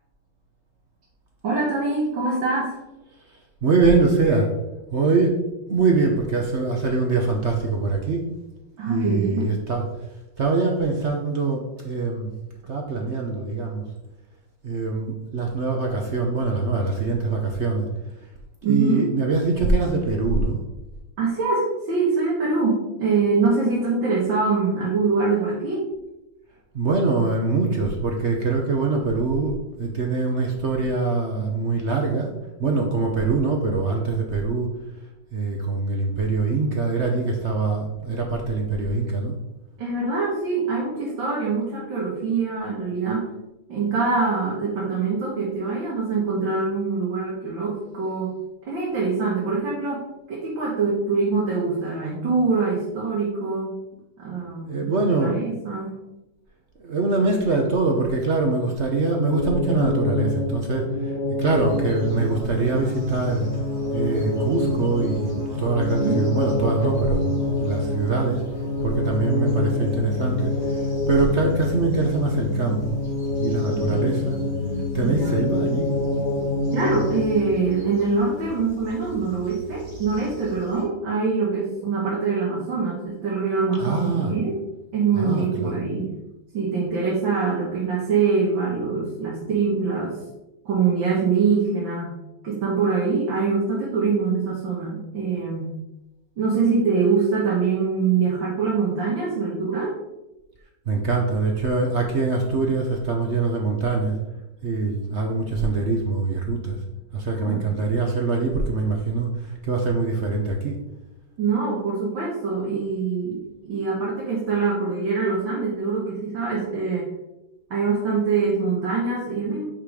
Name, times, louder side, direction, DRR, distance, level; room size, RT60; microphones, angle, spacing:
voice 1, 1.4-2.8 8.8-9.5 18.6-19.0 21.2-25.8 39.8-43.3 43.7-48.3 48.7-53.7 54.2-55.9 66.0-66.2 73.5-74.0 75.0-75.4 76.7-84.6 84.9-86.1 86.5-90.1 90.7-92.2 92.4-95.8 96.4-100.0 107.3-107.7 111.4-117.1 117.7-119.6, right 4 dB, 85° right, -6 dB, 2.3 m, -24 dB
voice 2, 3.6-4.5 4.9-5.4 5.7-8.3 8.9-9.8 10.4-12.3 12.7-13.9 14.6-17.9 18.6-20.6 26.7-32.3 32.6-34.7 35.3-39.3 54.7-55.4 56.8-63.5 63.9-68.4 68.8-72.9 73.4-74.4 74.9-75.9 83.8-84.3 85.1-85.8 100.9-104.2 104.6-106.8 107.1-110.8, right 3 dB, 50° right, 1 dB, 0.9 m, -23 dB
sound 1, 59.1-77.9, left 2 dB, 40° left, 0.7 m, -27 dB
sound 2, 61.5-80.8, left 3 dB, 35° right, 2.9 m, -34 dB
5.8 x 5.0 x 4.9 m, 0.94 s
omnidirectional pair, 2.0 m